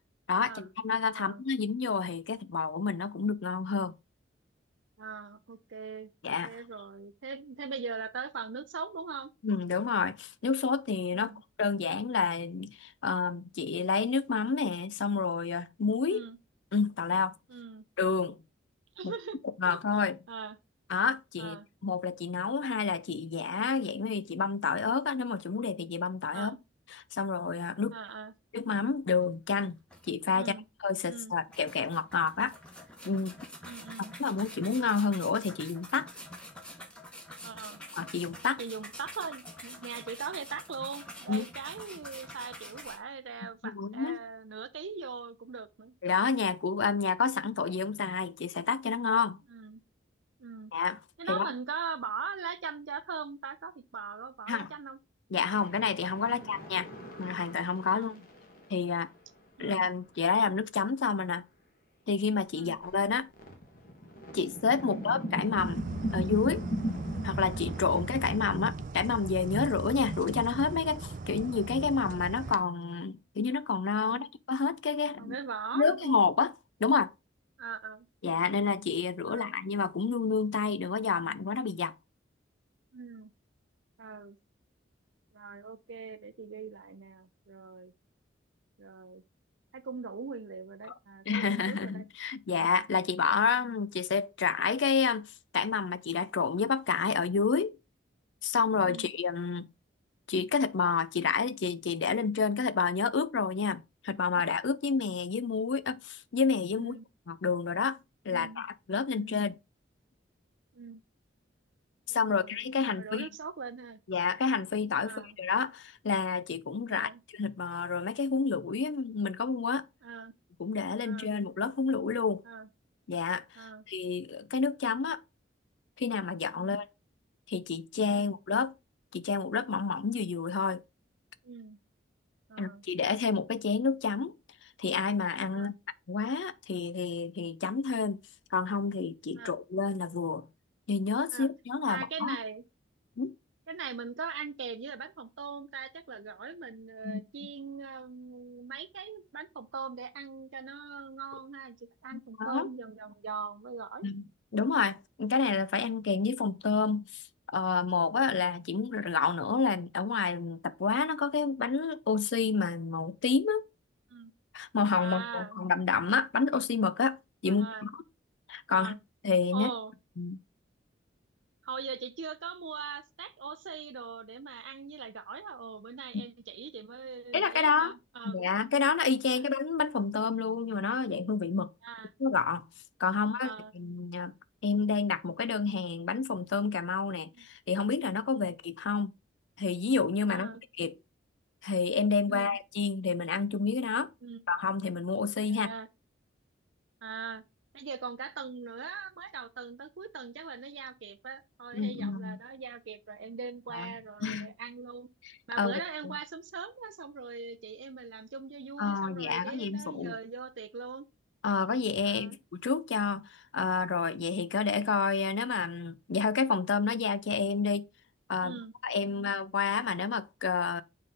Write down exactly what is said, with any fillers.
Đó, À, chẳng hạn nó nó thấm nó dính vô thì cái thịt bò của mình nó cũng được ngon hơn. à, ok, ok Dạ. rồi. Thế thế bây giờ là tới phần nước sốt đúng không? Ừ, đúng rồi. Nước sốt thì nó cũng đơn giản là ờ, chị lấy nước mắm nè, xong rồi ờ, muối, Ừ, ừ, tào lao, ừ. đường, một chút bột ngọt thôi. À, Đó, chị à, một là chị nấu, hai là chị giả dạng như chị băm tỏi ớt á, nếu mà chị muốn đẹp thì chị băm tỏi ớt. à, Xong rồi ờ, nước à, à. nước mắm, đường, chanh, chị pha cho nó Ừ, hơi sệt ừ, sệt, kẹo kẹo ngọt ngọt á. Ừ, ừ, nếu ừ. mà muốn chị muốn ngon hơn nữa thì chị dùng tắc, Ờ, hoặc chị dùng tắc. chị dùng tắt thôi, nhà chị có cây tắt luôn, Ừ. ê cái pha kiểu quả ra vặt ra nửa ký vô cũng được nữa. Thì đó, nhà của à, nhà có sẵn tội gì không xài, chị xài tắc cho nó ngon. Ừ, ừ. Dạ Cái thì đó đó. mình có bỏ lá chanh cho thơm ta, có thịt bò có bỏ lá Không, chanh không? dạ không, cái này thì không có lá chanh nha. Ừ, hoàn toàn không có luôn. Ừ, Thì à, ừ, làm chị đã làm nước chấm xong rồi nè. Thì khi mà chị ừ, dọn lên á, chị xếp một lớp cải mầm ở dưới, hoặc là chị trộn cái cải mầm á, cải mầm về nhớ rửa nha, rửa cho nó hết mấy cái kiểu như nhiều cái cái mầm mà nó còn kiểu như nó còn non á, nó chưa có hết cái cái còn cái vỏ. nước cái hột á. Đúng rồi. À, à, Dạ nên là chị rửa à, lại nhưng mà cũng nương nương tay, đừng có dò mạnh quá nó bị dập. ừ, à, rồi ok, để chị ghi lại nào, rồi rồi thấy cũng đủ nguyên liệu rồi đấy, à, đủ công thức rồi đấy. Dạ là chị bỏ, chị sẽ trải cái um, cải mầm mà chị đã trộn với bắp cải ở dưới, xong rồi Ừ, chị um, chị cái thịt bò chị rải, chị chị để lên trên. Cái thịt bò nhớ ướp rồi nha, thịt bò mà đã ướp với mè với muối ơ, với mè với muối, ừ, ngọt đường rồi đó, là ừ, đã lớp lên trên. ừ. Xong rồi Rồi cái cái xong hành rồi đổ phi. nước sốt lên ha. Dạ cái hành phi tỏi phi À, rồi đó là chị cũng rải à, trên thịt bò, rồi mấy cái huống lủi á, mình có mua á, à, cũng để lên à, trên một lớp huống lủi luôn. à, Dạ. à, Thì cái nước chấm á, khi nào mà dọn lên ừ, thì chị chan ừ, một lớp, chị chan một lớp mỏng mỏng vừa vừa thôi. ừ, Ừ, à, chị để thêm một cái chén nước chấm, thì ai mà ăn à, mặn quá thì thì thì chấm thêm, còn không thì chị à, trộn lên là vừa. Thì nhớ xíu, à. nhớ là À, bỏ. cái này Ừ, cái này mình có ăn kèm với là bánh phồng tôm ta, chắc là gỏi mình ờ, chiên ờ, mấy cái bánh phồng tôm để ăn cho nó ngon ha, chị ăn phồng đó. tôm giòn giòn giòn với gỏi. Ừ, đúng rồi, cái này là phải ăn kèm với phần tôm. Ờ, một á, là chị muốn gọn nữa là ở ngoài tạp hóa nó có cái bánh oxy mà màu tím á, Ừ. màu hồng màu hồng, À, hồng đậm đậm á, bánh oxy mực á, chị muốn. à, Còn à, thì nếu ồ, hồi giờ chị chưa có mua stack oxy đồ để mà ăn với lại gỏi ha. Ồ, bữa nay em chỉ chị mới ý là cái biết đó, ha. Ờ, dạ cái đó nó y chang cái bánh bánh phồng tôm luôn, nhưng mà nó dạng hương vị mực, à, nó gọn. Còn không á thì à, à, em đang đặt một cái đơn hàng bánh phồng tôm Cà Mau nè, thì không biết là nó có về kịp không. Thì ví dụ như mà nó à, về kịp thì em đem qua ừ, chiên thì mình ăn chung với cái đó, ừ, còn không thì mình mua oxy ha. à, à. Bây giờ còn cả tuần nữa, mới đầu tuần tới cuối tuần chắc là nó giao kịp á, thôi Ừ, hy ừ. vọng là nó giao kịp rồi em đem qua rồi ăn luôn. Mà Ờ, bữa đó em qua sớm sớm á, xong rồi chị em mình làm chung cho ờ, vui, xong rồi dạ có gì để em tới phụ. giờ vô tiệc luôn. Ờ, có gì em Ờ, phụ trước cho. Ờ, rồi vậy thì cứ để coi, à, nếu mà vậy thôi cái phòng tôm nó giao cho em đi. Ờ, ừ, em à, qua mà nếu mà ờ,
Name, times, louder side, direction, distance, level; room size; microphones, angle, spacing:
voice 1, 0.3-3.9 6.2-6.5 9.4-11.3 11.6-16.2 16.7-17.3 18.0-18.4 19.0-19.1 19.6-20.2 20.9-21.6 21.8-26.5 27.1-28.0 28.5-29.8 30.1-30.5 30.8-32.5 33.0-33.3 34.2-36.1 38.0-38.6 41.3-41.5 43.7-44.2 46.0-49.4 50.7-51.0 51.3-51.5 54.5-54.7 55.3-56.9 57.2-58.1 58.7-59.1 59.6-61.4 62.1-63.3 64.3-65.8 66.1-66.6 67.2-75.4 75.7-76.5 76.8-77.1 78.2-81.9 91.3-95.3 95.5-97.8 98.4-99.7 100.3-107.0 107.3-108.0 108.3-109.6 112.1-113.3 114.1-117.1 117.4-119.8 120.6-122.4 123.1-125.2 126.0-126.9 127.5-128.7 129.1-130.8 132.6-134.3 134.8-135.8 136.1-138.2 138.5-140.4 140.9-142.4 143.2-143.3 147.0-147.2 152.1-152.7 154.0-154.2 154.5-157.2 157.5-163.6 164.5-167.2 167.4-167.9 168.5-169.0 169.2-169.7 170.2-170.4 176.1-176.2 177.3-177.9 178.2-181.7 182.2-182.7 183.0-184.3 184.6-189.1 189.6-190.5 190.8-191.0 191.6-194.1 194.5-195.7 201.7-202.4 203.7-203.9 204.2-204.5 205.6-206.1 208.8-210.1 211.4-213.2 213.5-217.9 218.3-220.8, left 5 dB, 80° left, 0.5 m, -29 dB
voice 2, 5.0-6.1 6.4-9.3 11.1-11.4 16.1-16.4 17.5-17.9 19.0-19.4 19.7-20.0 20.3-20.6 21.4-21.7 26.3-26.6 27.9-28.3 30.3-30.7 31.1-31.3 33.6-34.1 37.4-37.8 38.6-45.9 49.5-49.8 50.4-50.7 51.2-55.0 56.2-56.5 57.9-58.2 59.6-59.9 62.6-62.8 64.8-65.0 74.0-74.3 75.2-76.2 77.6-78.1 79.3-79.5 82.9-83.3 84.0-84.4 85.3-87.9 88.8-89.2 89.7-92.0 98.8-99.1 106.7-107.0 108.3-108.6 109.1-109.4 110.7-111.0 112.1-112.7 113.0-114.0 115.0-115.4 116.9-117.2 120.0-120.3 121.0-121.3 122.4-122.7 123.6-123.8 126.5-126.8 128.1-128.3 131.4-131.8 132.5-132.8 135.5-135.7 139.4-139.6 141.3-141.5 141.9-142.6 143.7-151.8 152.0-154.1 164.1-164.3 165.0-165.6 167.5-167.9 168.7-169.0 169.5-169.9 171.6-178.5 179.4-179.5 181.8-182.1 183.2-183.7 187.3-187.5 188.3-188.5 190.3-190.6 192.3-192.6 194.2-194.5 195.5-195.9 197.0-197.4 197.7-205.1 205.5-211.1 212.0-212.4 218.4-218.7 219.0-219.3, right 5 dB, 85° right, 0.6 m, -41 dB
sound 1, 29.2-29.3 29.6-30.5 31.0-31.1 31.5-43.0, equal, 5° left, 1.0 m, -47 dB
sound 2, 55.3-59.2 60.3-60.4 62.3-62.4 62.7-68.4, equal, 50° left, 1.3 m, -39 dB
sound 3, 65.6-72.5, right 3 dB, 45° right, 0.4 m, -38 dB
7.5 x 3.8 x 3.7 m
head